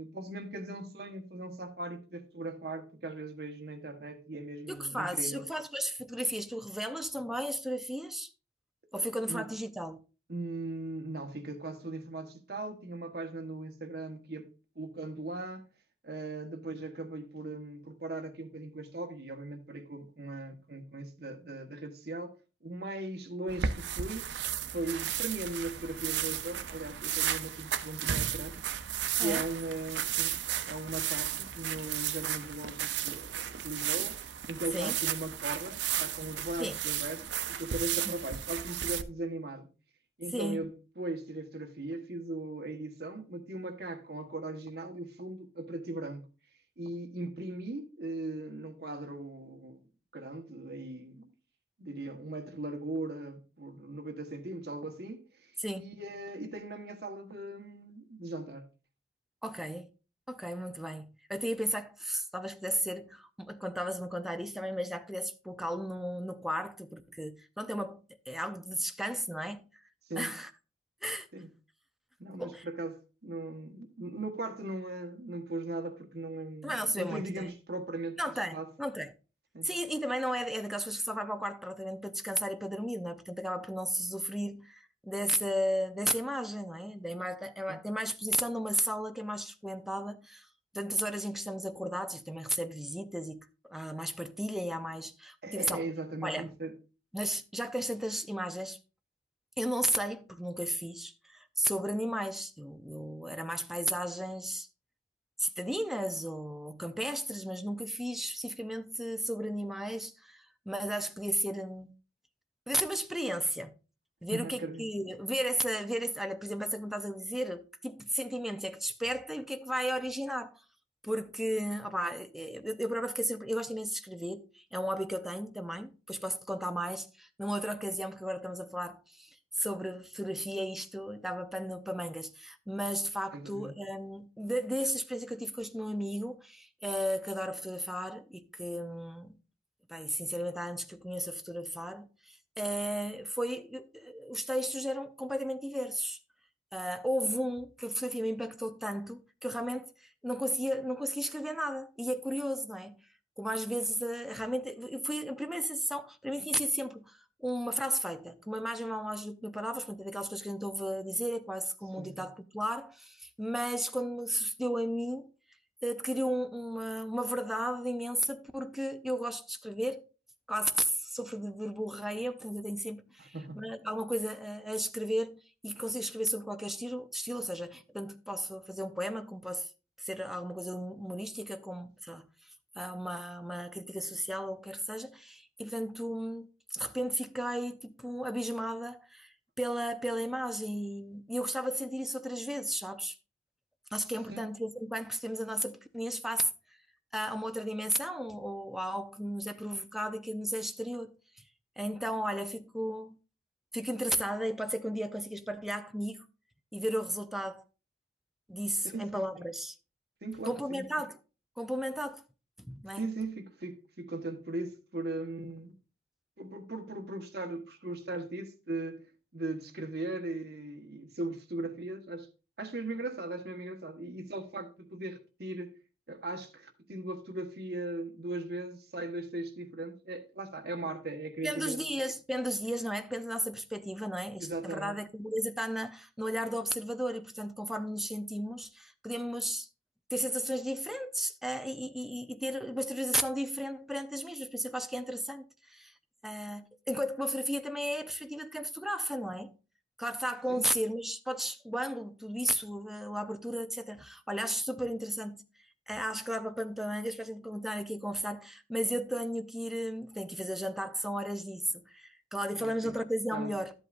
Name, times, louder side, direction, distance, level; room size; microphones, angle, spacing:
voice 1, 0.0-5.5 9.0-9.5 10.3-14.5 14.7-15.6 16.0-22.3 22.6-24.3 24.7-28.6 29.2-30.4 30.7-34.1 34.5-39.7 40.2-46.3 46.8-49.8 50.1-51.3 51.8-58.7 70.1-70.4 71.3-71.5 72.2-78.2 78.5-78.7 79.5-79.7 87.7-87.8 95.4-96.8 114.3-114.9 133.3-133.8 161.9-162.2 173.2-173.6 194.3-194.5 208.8-209.5 210.2-210.8 212.9-215.7 216.4-219.1 219.3-222.3 222.6-225.8 226.1-231.9 234.4-235.0 250.5-250.6 262.5-262.9 263.3-263.6, right 2 dB, 65° right, 1.2 m, -39 dB
voice 2, 4.7-8.3 8.9-10.0 29.2-29.4 34.7-35.0 36.6-36.8 38.0-38.2 40.3-40.6 55.6-55.8 59.4-59.9 60.3-69.6 70.2-70.5 71.0-71.3 72.4-72.7 76.6-77.5 78.2-79.1 79.6-90.5 90.7-95.8 96.2-96.5 97.1-98.8 99.6-104.7 105.4-111.9 112.7-113.7 114.2-120.6 121.0-139.3 139.9-146.2 146.7-152.9 153.4-165.3 165.8-170.1 170.5-179.7 180.0-182.3 182.8-193.2 193.9-196.5 197.1-201.1 201.8-203.2 203.7-206.3 206.7-207.6 208.5-209.8 210.4-211.2 211.6-212.2 212.7-213.1 231.4-239.7 240.1-245.9 246.2-249.5 250.0-255.4 255.9-263.7, equal, ahead, 0.6 m, -34 dB
sound 1, 23.5-39.0, right 10 dB, 85° right, 0.6 m, -34 dB
12.5 x 7.8 x 2.5 m
head